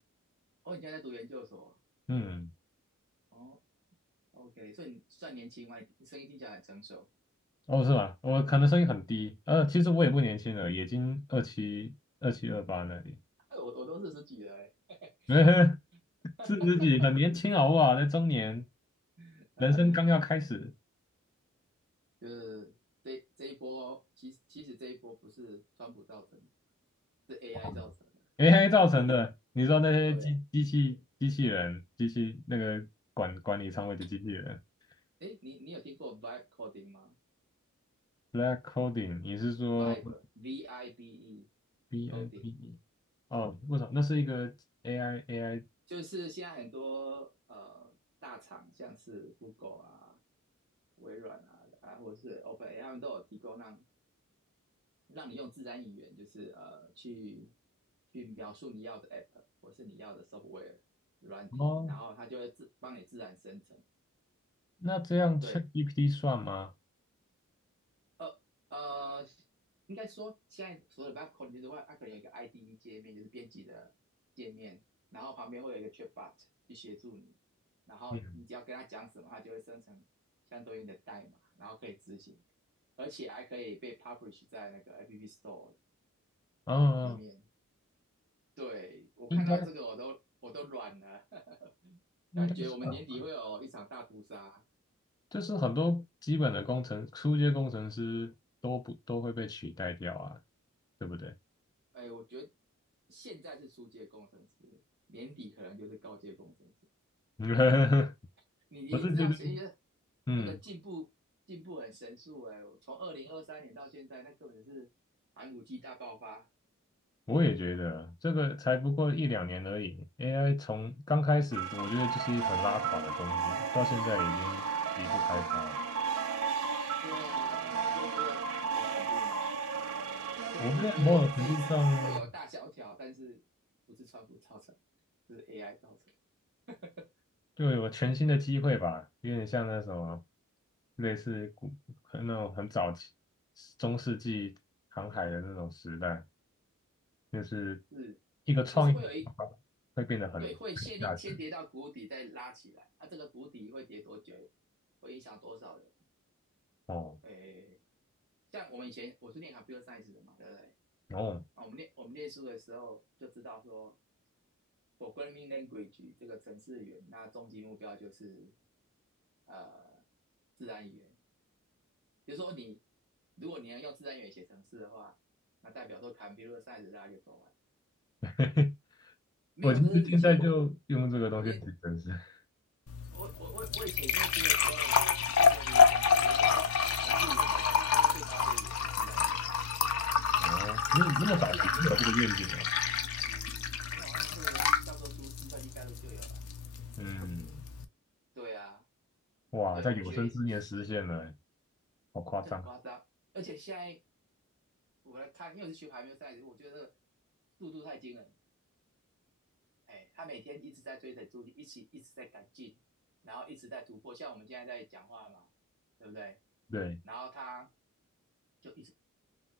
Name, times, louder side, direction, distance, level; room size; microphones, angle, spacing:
voice 1, 0.6-1.8 3.3-3.6 4.3-7.1 13.5-15.3 16.4-16.5 19.2-19.9 22.2-22.7 23.0-26.5 27.3-27.9 30.1-30.3 35.2-37.1 39.7-41.5 42.1-42.5 45.9-50.2 51.0-53.8 55.1-57.5 58.1-59.2 59.6-60.8 61.2-63.8 65.4-65.6 68.2-68.4 68.7-69.4 69.9-73.9 74.4-74.8 75.1-77.3 77.9-80.0 80.5-82.4 83.0-85.7 87.0-87.4 88.6-90.2 90.4-92.0 92.4-94.6 101.9-102.5 103.1-104.8 105.1-106.7 108.7-109.7 110.4-111.1 111.5-114.9 115.4-116.5 127.0-128.5 128.7-129.5 130.5-131.5 132.0-133.4 134.0-134.7 135.3-136.0 136.7-137.1 147.9-148.1 148.7-149.2 150.4-154.5 155.0-155.9 157.2-157.8 158.5-160.7 161.6-163.9 165.0-168.5 169.5-170.0 170.6-171.1 172.3-172.8 173.4-175.1 175.6-177.5 179.6-180.5 181.3-181.6 183.1-185.0 185.4-186.6 187.0-187.8 188.1-189.4 191.4-192.0 193.9-196.4 198.4-198.8 199.7-200.7 202.4-203.0 203.3-204.0 205.0-206.9 207.6-208.3 209.9-212.8 213.2-215.5 216.0-216.4 217.0-217.7 218.6-218.9, right 1 dB, 50° right, 0.8 m, -45 dB
voice 2, 2.1-2.5 7.7-11.9 12.2-13.2 15.3-15.8 16.5-18.7 19.6-20.7 28.4-29.3 29.6-32.9 33.2-34.6 38.3-40.0 41.9-42.5 43.3-44.5 44.8-45.6 61.5-62.0 64.8-66.7 78.1-78.2 86.7-87.2 89.3-89.7 92.3-93.0 95.3-98.3 98.6-100.4 101.0-101.3 107.4-108.1 108.9-109.6 110.3-110.5 117.3-124.7 125.0-125.8 130.6-132.2 137.6-140.2 141.0-141.8 142.1-143.1 143.6-144.5 144.9-146.2 147.3-147.8 148.5-149.0 150.0-150.4 151.0-151.2 156.9-157.2 161.1-161.4 178.2-178.7 179.6-182.3 190.4-192.7 197.0-197.6 199.5-201.3 202.1-202.6 216.7-217.0, left 2 dB, 15° left, 0.3 m, -29 dB
sound 1, 121.5-132.2, right 6 dB, 75° right, 0.6 m, -33 dB
sound 2, 182.9-197.8, left 6 dB, 80° left, 0.5 m, -29 dB
5.6 x 2.1 x 2.2 m
head